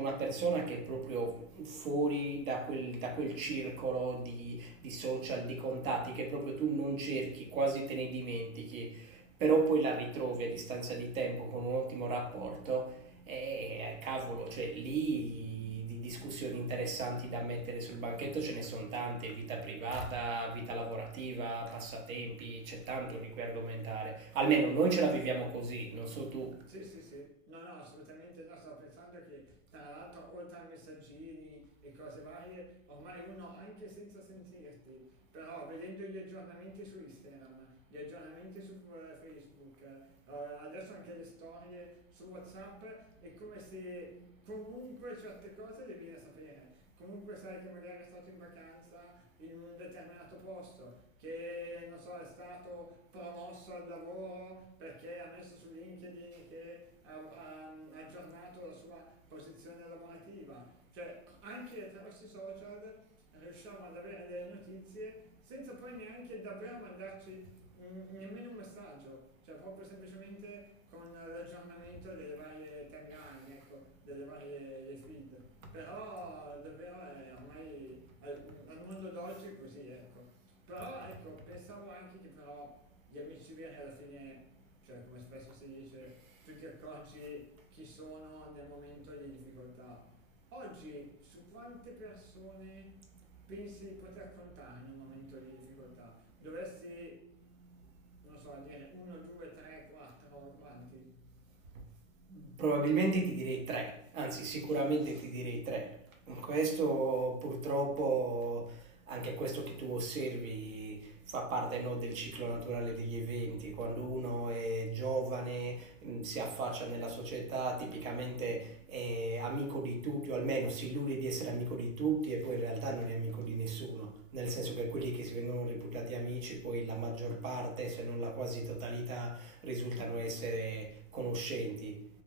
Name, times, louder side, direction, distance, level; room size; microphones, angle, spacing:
voice 1, 0.0-9.1 9.4-13.0 13.3-26.5 102.3-105.9 106.3-108.7 109.1-111.0 111.3-130.9 131.1-132.0, right 3 dB, 80° right, 0.7 m, -35 dB
voice 2, 26.7-84.5 84.8-90.2 90.5-93.0 93.5-97.3 98.2-101.1, equal, 25° right, 0.5 m, -48 dB
2.2 x 2.1 x 3.3 m
hypercardioid pair, 135°, 40 cm